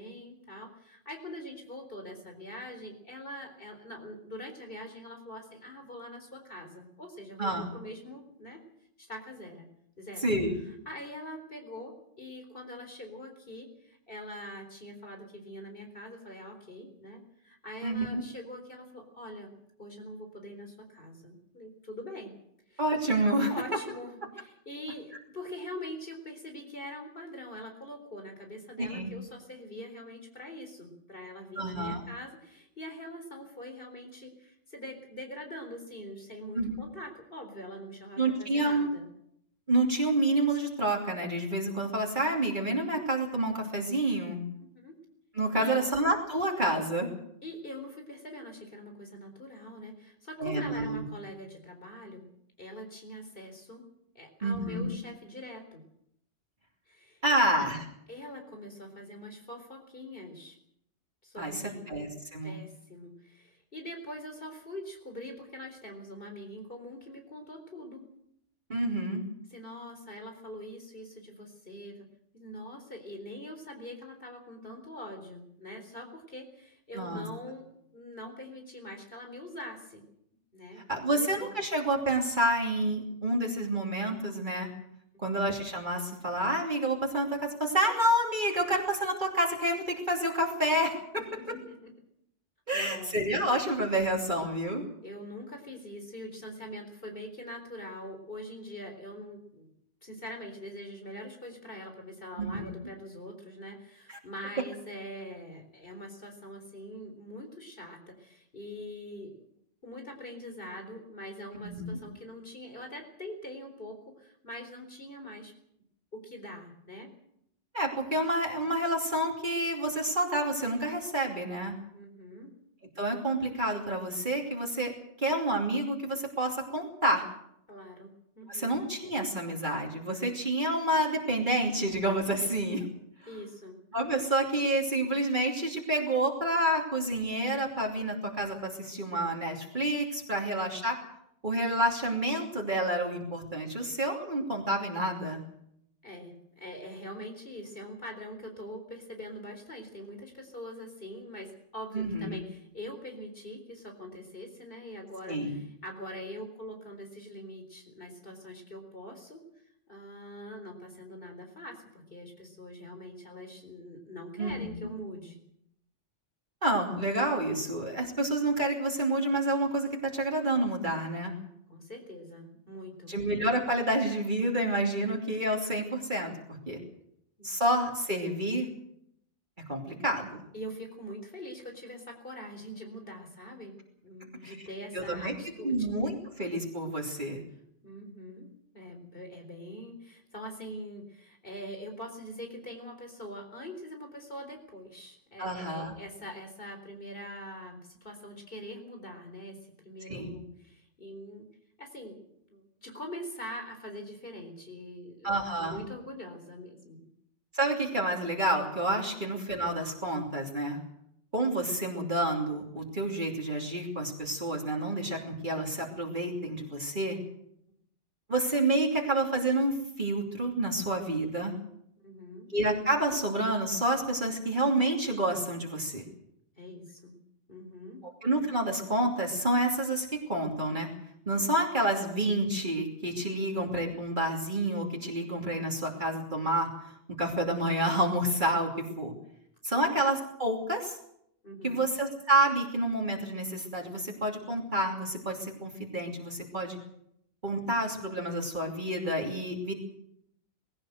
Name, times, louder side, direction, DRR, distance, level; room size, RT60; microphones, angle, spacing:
voice 1, 0.0-8.6 9.0-9.7 10.0-10.3 10.9-22.3 22.7-22.8 23.4-39.1 44.7-44.9 45.5-45.9 47.4-52.3 52.6-53.8 54.1-55.8 56.9-57.7 58.1-60.6 61.2-61.9 62.4-68.1 69.5-72.1 72.3-80.0 80.5-81.5 91.4-91.9 92.7-93.2 95.0-99.7 100.0-109.4 109.8-115.5 116.1-117.1 121.9-122.5 127.7-128.1 128.3-128.8 133.3-133.8 140.3-140.6 146.0-159.4 159.9-165.5 171.7-173.2 177.4-177.5 179.9-180.2 180.5-183.8 184.0-185.9 187.8-201.5 201.8-202.2 202.5-205.3 205.6-207.0 222.0-222.5 226.6-227.1 227.5-228.0 239.7-239.9 241.4-241.8, equal, 50° left, 5 dB, 4.3 m, -44 dB
voice 2, 10.2-10.6 17.8-18.2 22.8-23.5 28.8-29.1 31.6-32.0 36.5-36.7 38.2-38.9 39.7-44.4 45.3-47.1 50.4-51.0 54.4-54.9 57.2-57.8 61.4-61.6 61.9-62.6 68.7-69.2 76.9-77.3 80.9-84.7 85.2-91.0 92.7-94.8 102.4-102.7 104.1-104.2 111.6-112.0 117.7-121.7 123.0-124.9 125.2-127.2 128.5-132.8 133.9-141.0 141.4-145.4 151.9-152.4 155.3-155.6 164.4-164.7 166.6-171.3 173.1-176.3 176.7-176.8 177.4-178.7 179.7-180.4 184.4-184.6 184.9-185.3 185.6-187.4 195.4-195.9 200.1-200.3 205.2-205.8 207.5-210.8 211.3-217.2 218.3-221.5 222.5-226.1 228.2-230.9 231.3-236.7 237.2-239.1 239.6-241.0 241.6-246.8 247.4-249.7, right 1 dB, 40° right, 0 dB, 3.1 m, -29 dB
20.5 x 17.0 x 7.9 m, 0.75 s
omnidirectional pair, 1.2 m